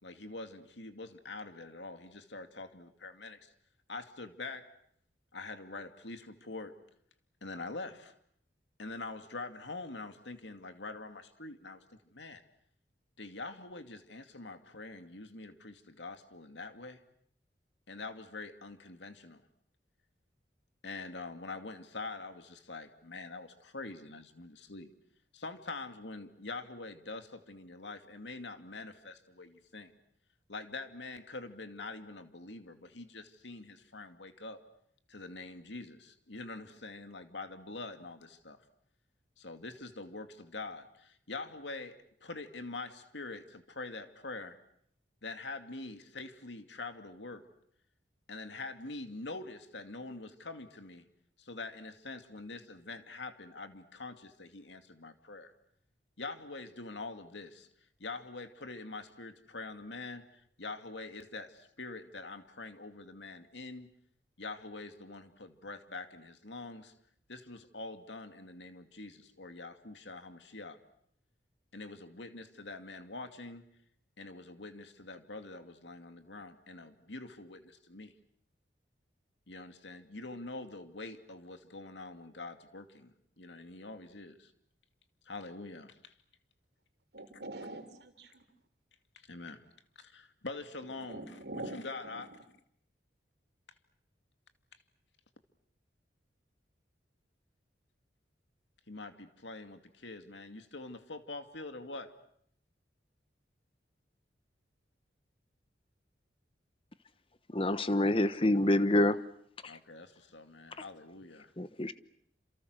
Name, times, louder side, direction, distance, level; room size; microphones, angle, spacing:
voice 1, 0.0-3.5 3.9-4.7 5.3-6.7 7.4-8.1 8.8-12.4 13.2-17.0 17.9-19.4 20.8-24.9 25.3-29.9 30.5-34.6 35.1-38.6 39.4-44.6 45.2-47.4 48.3-51.0 51.4-55.5 56.2-57.7 58.0-60.3 60.6-63.9 64.4-66.9 67.3-70.8 71.7-73.7 74.2-78.1 79.5-84.5 85.3-86.1 87.3-87.4 89.1-89.6 90.0-92.3 98.9-102.1 109.7-111.5, left 3 dB, 80° left, 2.4 m, -45 dB
voice 2, 87.1-88.4 91.0-91.8 92.1-92.2, right 2 dB, 65° right, 3.6 m, -43 dB
voice 3, 107.5-109.2 109.6-109.7 111.6-111.9, left 1 dB, 30° left, 1.1 m, -27 dB
29.0 x 27.5 x 6.6 m
head